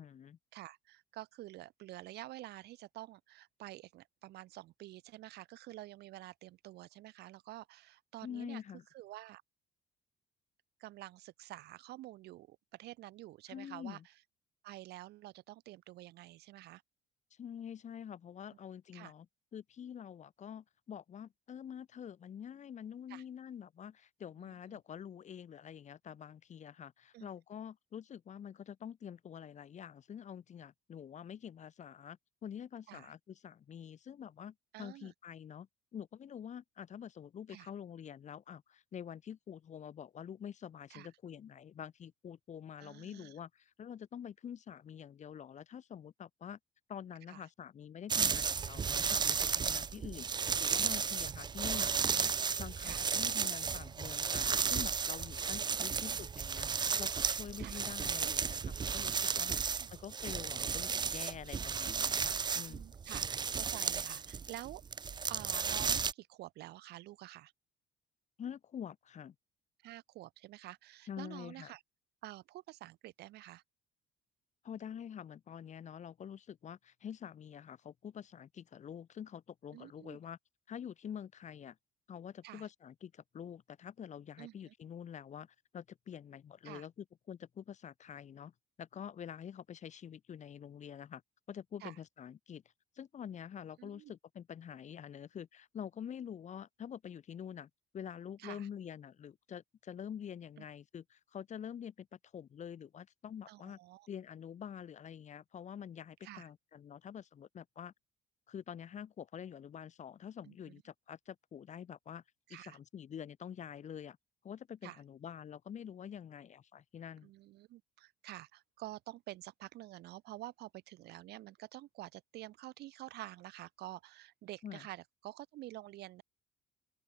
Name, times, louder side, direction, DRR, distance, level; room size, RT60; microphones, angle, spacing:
voice 1, 0.0-0.4 8.2-8.8 13.5-14.0 17.3-19.2 19.5-46.6 46.9-56.7 57.0-62.9 68.4-69.3 71.1-71.7 74.6-80.4 80.7-81.8 82.1-88.5 88.8-91.2 91.5-92.6 92.9-103.8 104.1-107.9 108.5-112.2 112.5-114.2 114.4-117.3 124.6-124.8, left 8 dB, 45° left, 1.7 m, -47 dB
voice 2, 0.5-8.6 8.9-9.4 10.8-14.1 14.6-16.8 18.9-19.1 23.1-23.2 24.4-24.8 27.1-27.3 32.9-33.1 34.7-35.1 37.5-37.7 40.9-41.1 42.8-43.4 47.3-47.5 50.0-50.4 52.8-53.1 55.7-56.2 57.6-57.8 59.5-59.9 62.7-64.8 65.3-67.5 69.8-71.8 72.2-73.6 79.7-80.2 82.4-82.7 84.4-84.7 86.6-86.9 91.8-92.0 93.8-94.1 98.4-98.7 100.6-100.7 103.5-104.1 106.2-106.5 110.4-110.8 112.5-112.8 114.8-115.0 117.2-126.2, right 16 dB, 75° right, 1.1 m, -49 dB
sound 1, 48.1-66.1, right 6 dB, 25° right, 0.6 m, -34 dB
open air
cardioid pair, 110°, 17 cm